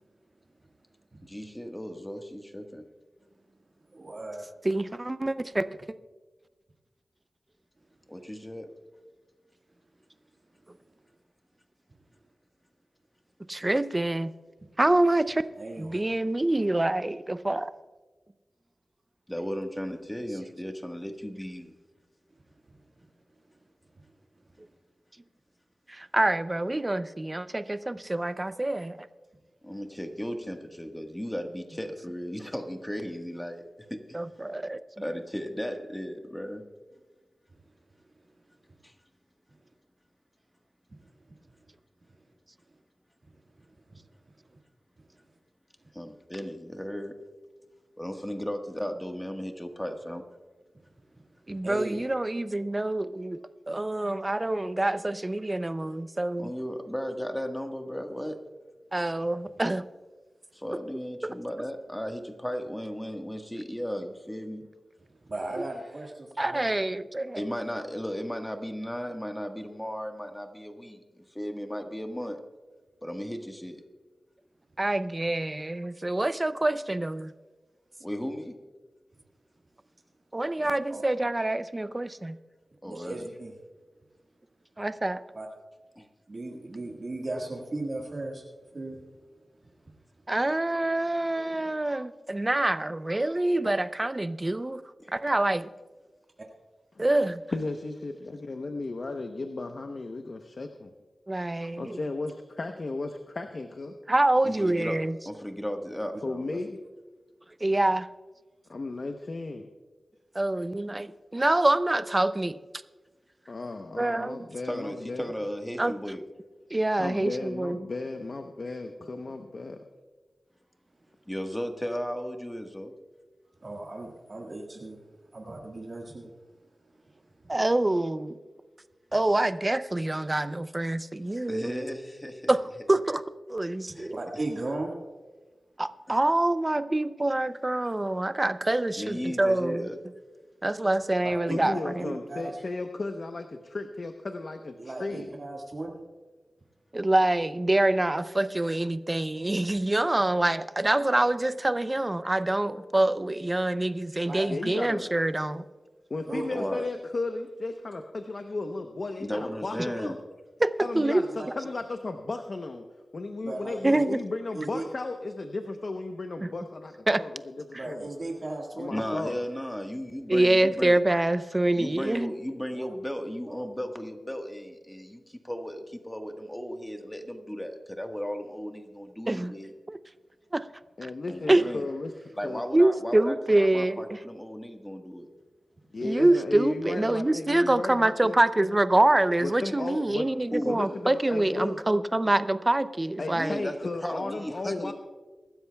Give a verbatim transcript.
G shit, those so she tripping. Why? See, I'm gonna check it. What you said? Tripping? How am I tripping? Being me, like the fuck? That's what I'm trying to tell you. I'm still trying to let you be you. All right, bro. We gonna see. I'm check your temperature, like I said. I'm gonna check your temperature because you gotta be checked for real. You talking crazy, like. So I gotta check that, yeah, bro. I'm finished, you heard? But I'm finna get off this outdoor, man. I'm gonna hit your pipe, fam. Bro, hey. You don't even know. Um, I don't got social media no more. So, oh, you, bro, got that number, bro? What? Oh. Fuck, dude, ain't true about that. I hit your pipe when, when, when shit. Yeah, you feel me? But I got a question. Hey, it might not look. It might not be nine. It might not be tomorrow. It might not be a week. You feel me? It might be a month. But I'm gonna hit your shit. I guess. So what's your question though? Wait, who me? One of y'all just said y'all gotta ask me a question. Oh, really? What's that? Do you, do, you, do you got some female friends? Uh, not really, but I kind of do. I got like, ugh. She said, let me rather get behind me. We gonna shake them. Right. I'm saying, what's cracking? What's cracking, cuz? How old you is? I'm finna get off this out. For me? Yeah. I'm nineteen. Oh, you like? No, I'm not talking to. Oh, bro. He's talking to, he's talking to a Haitian um, boy. Yeah, my Haitian bad, boy. My bad, my bad, cuz my bad. Yo, Zo, tell her how old you is, Zo. Oh, I'm I'm eighteen. I'm about to be nineteen. Oh. Oh, I definitely don't got no friends for you. Like, he grown? All my people are grown. I got cousins shooting toes. That's why I said I ain't really got friends. Tell, tell your cousin I like to trick. Tell your cousin I like to trick. Like, they're not fucking with anything young. Like, that's what I was just telling him. I don't fuck with young niggas, and they damn sure don't. When females say that, cousin, they kind of touch you like you a little boy. They kind of watch them. Tell them you got to throw some bucks on them. When you, when, they, when you bring them bucks out, it's a different story. When you bring them bucks out, like a dog, it's a different story. Is they past twenty? Nah, hell nah. You, you bring, yeah, if they're past twenty. You bring, you bring your belt, you unbelt for your belt, and, and you keep her with keep her with them old heads and let them do that. Because that's what all them old niggas gonna do anyway. And listen, uh, listen. Like, why would you I, why stupid. Would I my pocket, them old niggas gonna do it? Yeah, you stupid. You no, you still gonna come out your pockets regardless. What you mean? Any nigga who I'm fucking with, I'm gonna come out the pockets. Like, that's the problem.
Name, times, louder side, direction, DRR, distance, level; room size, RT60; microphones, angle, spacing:
voice 1, 1.2-2.8 8.1-8.7 19.3-21.8 29.6-33.6 33.9-34.2 35.0-36.6 38.8-38.9 45.9-47.2 48.0-50.2 56.4-58.4 60.5-64.6 67.3-72.4 73.0-73.8 78.0-78.5 82.8-83.2 85.9-86.1 95.0-95.1 104.4-105.0 105.2-106.6 114.6-116.2 121.3-122.9 131.5-132.5 133.9-134.1 136.1-136.2 139.0-140.0 156.5-156.8 159.2-160.2 168.9-171.0 171.7-179.7 181.3-181.8 182.4-185.3 190.5-190.8 193.3-193.7 194.0-194.9, equal, 10° left, 4 dB, 1.4 m, -35 dB
voice 2, 3.9-4.4 15.6-16.0 43.9-44.0 51.6-52.0 65.2-66.6 80.6-81.0 82.8-83.5 85.3-85.5 86.3-88.4 88.7-89.0 106.1-106.2 123.6-125.0 125.3-126.3 127.4-127.5 133.9-135.0 141.2-141.6 142.0-142.6 144.8-146.0 152.6-152.7 154.2-154.5 156.3-156.7 160.9-161.1 161.4-161.5 163.4-164.0 164.5-164.8 167.7-169.1 172.7-172.9 173.5-173.6, right 2 dB, 50° right, -1 dB, 1.7 m, -36 dB
voice 3, 4.6-5.7 13.5-14.3 14.8-15.4 15.8-17.7 25.9-29.1 34.1-34.8 51.5-53.4 53.7-56.5 58.9-59.8 61.2-61.4 65.6-65.7 66.4-67.4 74.8-77.3 80.3-82.4 84.8-85.2 90.3-94.8 95.1-95.7 97.0-97.4 101.3-102.0 104.1-105.2 107.6-108.1 110.3-112.6 114.0-114.4 115.8-115.9 116.7-117.8 127.5-128.4 129.1-131.9 132.5-132.6 132.9-133.2 133.5-134.2 135.8-139.9 140.6-142.1 146.9-155.6 160.6-161.2 163.8-164.2 166.4-166.5 167.1-167.2 167.7-167.8 170.3-172.3 179.3-179.5 179.9-180.0 180.5-180.6 181.0-181.1 181.5-181.6 182.7-184.2 186.0-193.6, right 1 dB, 25° right, 13 dB, 0.5 m, -26 dB
voice 4, 97.5-100.9 101.8-104.0 106.2-106.8 108.7-109.7 113.5-115.3 117.0-119.8 141.5-145.3 154.5-155.1 156.1-160.2 160.8-162.8 163.1-168.1 168.8-169.4 181.0-182.1 182.4-182.6 185.9-188.7 189.4-190.3 190.6-191.8 193.2-194.9, left 3 dB, 60° left, 5 dB, 0.8 m, -35 dB
24.5 x 13.0 x 2.3 m, 1.3 s
wide cardioid pair, 75°, 0 cm